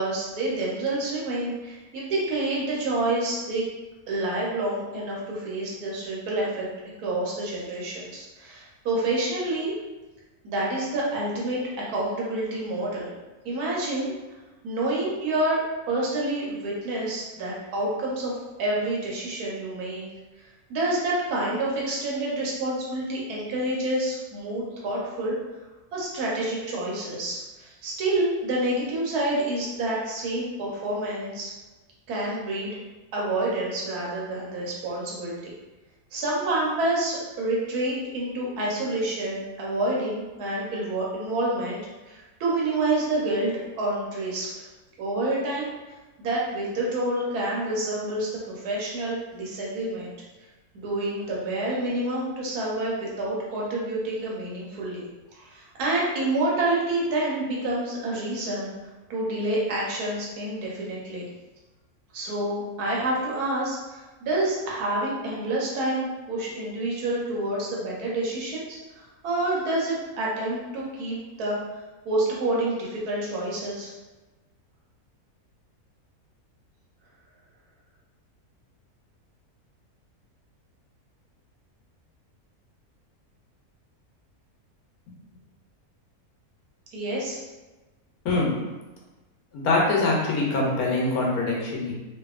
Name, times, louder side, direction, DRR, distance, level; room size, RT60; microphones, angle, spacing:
voice 1, 0.0-3.6 4.1-6.6 7.0-9.7 10.4-13.1 13.4-14.1 14.6-15.6 15.9-20.1 20.7-25.4 25.9-31.5 32.1-32.7 33.1-35.6 36.1-41.8 42.0-44.7 45.0-45.7 46.2-50.1 50.7-58.7 59.1-61.3 62.1-71.6 72.0-73.9 86.9-87.4, right 2 dB, 85° right, -4 dB, 1.3 m, -28 dB
voice 2, 88.2-88.6 89.5-91.9, left 2 dB, 75° left, -2 dB, 1.1 m, -23 dB
2.7 x 2.5 x 2.3 m, 1.2 s
omnidirectional pair, 1.6 m